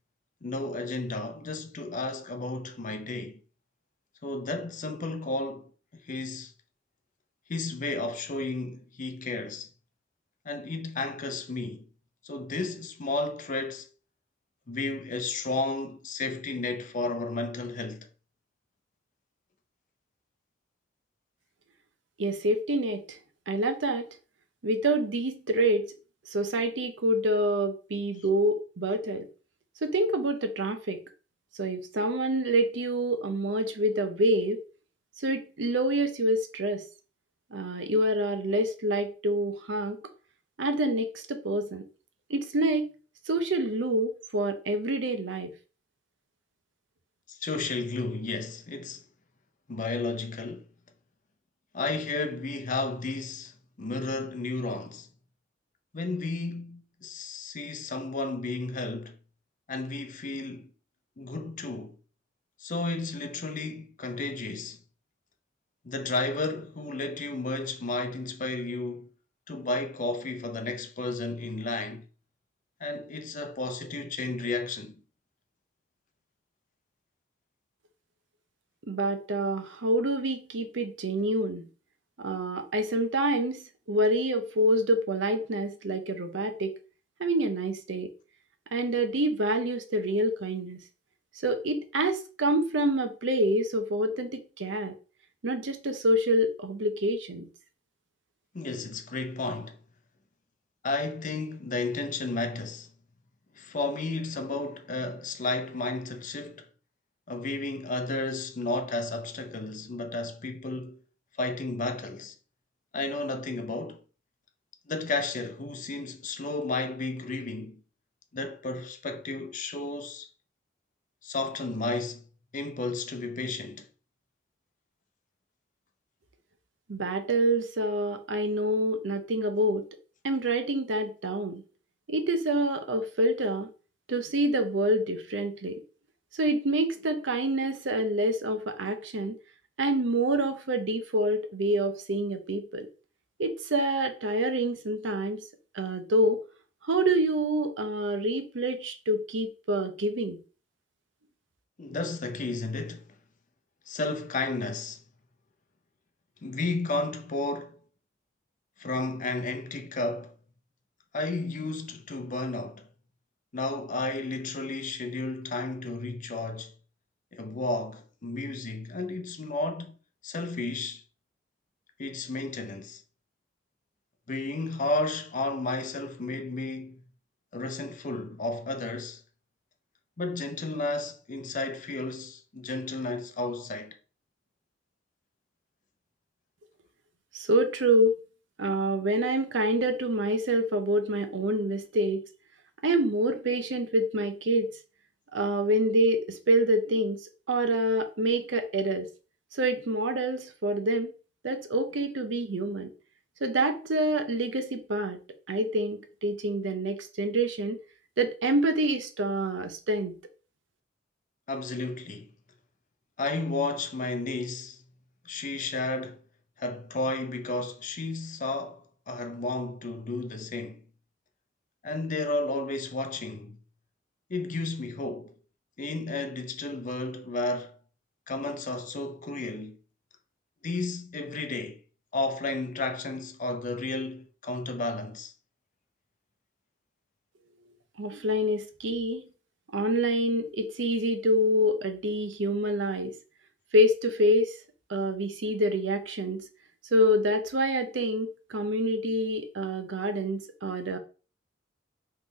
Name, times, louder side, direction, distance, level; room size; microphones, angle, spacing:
voice 1, 0.4-3.4 4.2-5.7 6.1-6.5 7.5-9.7 10.4-11.9 12.2-13.9 14.7-18.1 47.3-49.0 49.7-50.7 51.7-55.1 55.9-59.2 59.7-60.7 61.2-62.0 62.6-64.8 65.8-69.1 69.5-72.1 72.8-75.0 98.5-99.8 100.8-102.9 103.6-106.7 107.3-111.0 111.4-112.3 112.9-114.0 114.9-117.8 118.3-120.3 121.2-122.2 122.5-123.9 151.8-153.0 153.9-155.0 156.4-157.8 158.8-160.3 161.1-162.9 163.5-166.7 167.3-170.0 170.2-171.0 172.0-173.0 174.3-177.0 177.5-179.2 180.2-184.0 211.5-212.3 213.2-214.8 215.2-216.2 216.6-220.8 221.8-223.6 224.3-225.3 225.8-227.8 228.3-229.8 230.6-231.8 232.1-235.3, left 2 dB, 45° left, 0.6 m, -32 dB
voice 2, 22.2-23.2 23.5-24.1 24.6-25.9 26.3-29.3 29.8-31.0 31.6-34.6 35.2-36.8 37.5-40.0 40.6-41.8 42.3-42.9 43.3-45.5 78.9-81.7 82.2-86.7 87.2-88.1 88.7-90.8 91.4-94.9 95.4-97.5 126.9-129.9 130.2-131.6 132.1-133.7 134.1-135.8 136.3-139.4 139.8-142.9 143.4-145.4 145.7-146.4 146.8-150.4 187.3-188.2 188.6-192.2 192.8-194.7 195.3-197.2 197.5-199.1 199.5-201.1 201.4-202.9 203.4-205.2 205.5-207.8 208.2-210.2 238.0-239.3 239.7-243.1 243.7-244.6 244.9-246.4 246.9-251.0, right 1 dB, 80° right, 0.7 m, -27 dB
3.7 x 3.2 x 4.0 m
head